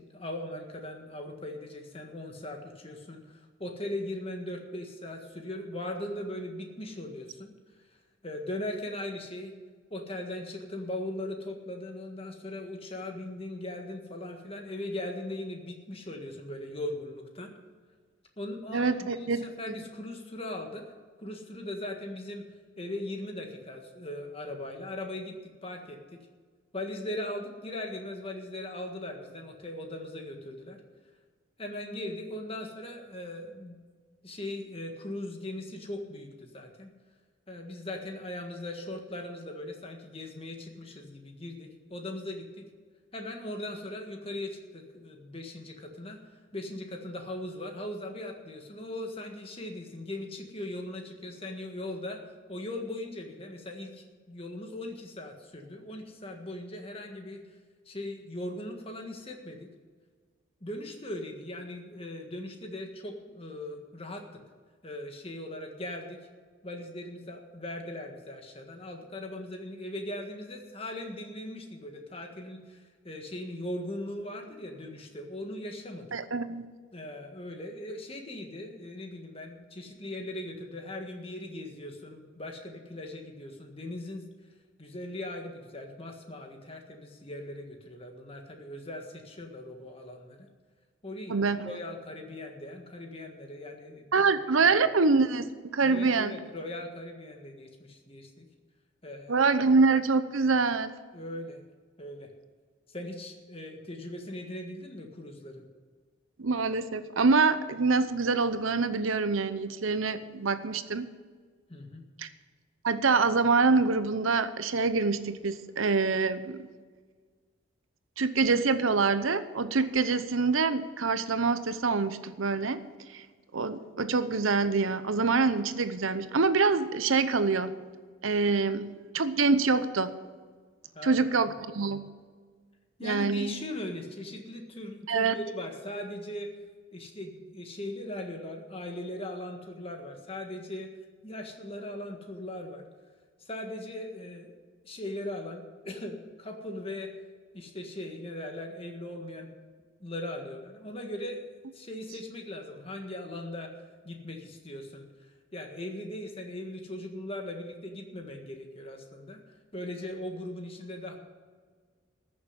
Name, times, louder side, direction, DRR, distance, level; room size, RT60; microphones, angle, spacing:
voice 1, 0.0-7.5 7.9-8.0 8.2-9.5 9.9-17.5 18.4-20.9 21.2-22.5 22.8-25.3 25.6-26.2 26.7-30.8 31.6-33.8 34.2-36.9 37.5-42.7 43.1-52.2 52.5-57.4 57.8-59.7 60.6-64.4 64.8-66.2 66.6-76.2 76.9-84.2 84.8-90.5 91.0-91.3 91.6-94.1 95.8-98.5 99.0-99.4 101.1-101.6 102.0-102.3 102.9-105.6 111.7-112.0 130.9-131.5 133.0-136.5 136.9-140.9 141.2-142.8 143.4-144.5 144.8-147.1 147.5-149.5 150.0-151.4 151.7-159.4 159.7-161.2, left 1 dB, 30° left, 3 dB, 1.6 m, -39 dB
voice 2, 18.7-19.5 76.1-76.7 91.3-91.7 94.1-96.4 99.3-100.9 106.4-111.1 112.2-112.3 112.8-116.7 118.2-122.8 123.1-123.2 123.5-127.7 128.2-130.1 131.0-132.0 133.0-133.5 135.1-135.4, right 4 dB, 80° right, 12 dB, 0.8 m, -25 dB
14.0 x 6.9 x 9.7 m, 1.6 s
head